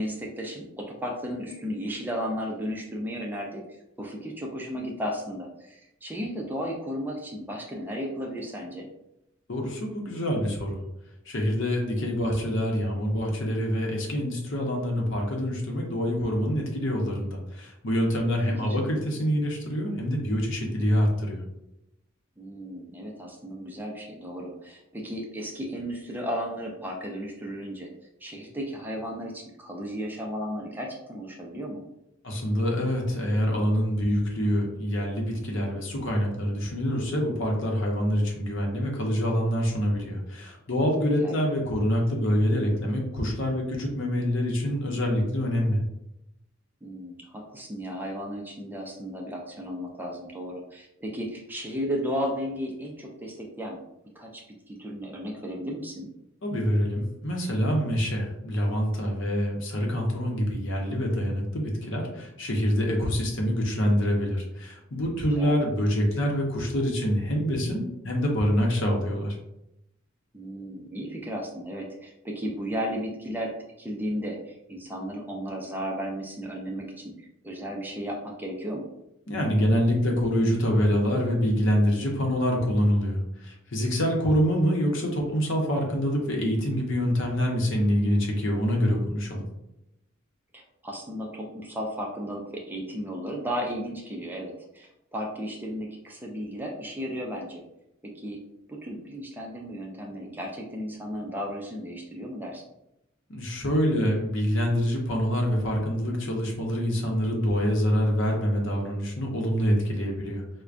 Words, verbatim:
Meslektaşım otoparkların üstünü yeşil alanlarla dönüştürmeyi önerdi. Bu fikir çok hoşuma gitti aslında. Şehirde doğayı korumak için başka neler yapılabilir sence? Doğrusu bu güzel bir soru. Şehirde dikey bahçeler, yağmur bahçeleri ve eski endüstri alanlarını parka dönüştürmek doğayı korumanın etkili yollarından. Bu yöntemler hem hava İlginç. kalitesini iyileştiriyor hem de biyoçeşitliliği arttırıyor. Hmm, evet aslında bu güzel bir şey doğru. Peki eski endüstri alanları parka dönüştürülünce şehirdeki hayvanlar için kalıcı yaşam alanları gerçekten oluşabiliyor mu? Aslında evet, eğer alanın büyüklüğü, yerli bitkiler ve su kaynakları düşünülürse bu parklar hayvanlar için güvenli ve kalıcı alanlar sunabiliyor. Doğal Güzel. göletler ve korunaklı bölgeler eklemek kuşlar ve küçük memeliler için özellikle önemli. Hmm, haklısın ya hayvanlar için de aslında bir aksiyon almak lazım doğru. Peki şehirde doğal dengeyi en çok destekleyen birkaç bitki türüne örnek verebilir misin? Tabii verelim. Mesela meşe, lavanta ve sarı kantaron gibi yerli ve dayanıklı bitkiler şehirde ekosistemi güçlendirebilir. Bu Güzel. türler böcekler ve kuşlar için hem besin hem de barınak sağlıyorlar. Hımm, iyi fikir aslında, evet. Peki bu yerli bitkiler ekildiğinde insanların onlara zarar vermesini önlemek için özel bir şey yapmak gerekiyor mu? Yani genellikle koruyucu tabelalar ve bilgilendirici panolar kullanılıyor. Fiziksel koruma mı yoksa toplumsal farkındalık ve eğitim gibi yöntemler mi senin ilgini çekiyor, ona göre konuşalım. Aslında toplumsal farkındalık ve eğitim yolları daha ilginç geliyor, evet. Park girişlerindeki kısa bilgiler işe yarıyor bence. Peki bu tür bilinçlendirme yöntemleri gerçekten insanların davranışını değiştiriyor mu dersin? Şöyle, bilgilendirici panolar ve farkındalık çalışmaları insanların doğaya zarar vermeme davranışını olumlu etkileyebiliyor.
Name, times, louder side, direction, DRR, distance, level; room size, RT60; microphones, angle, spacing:
voice 1, 0.0-8.9 18.6-18.8 22.4-27.9 28.2-31.8 41.2-41.4 46.8-53.8 54.2-56.1 65.2-65.6 70.3-78.9 90.5-97.6 98.0-98.4 98.7-102.6, equal, 10° right, -1 dB, 0.4 m, -34 dB
voice 2, 9.5-10.8 11.3-21.4 32.2-45.8 56.4-69.3 79.3-89.4 103.3-110.4, equal, 65° left, 0 dB, 0.8 m, -26 dB
4.6 x 2.2 x 2.5 m, 0.85 s
head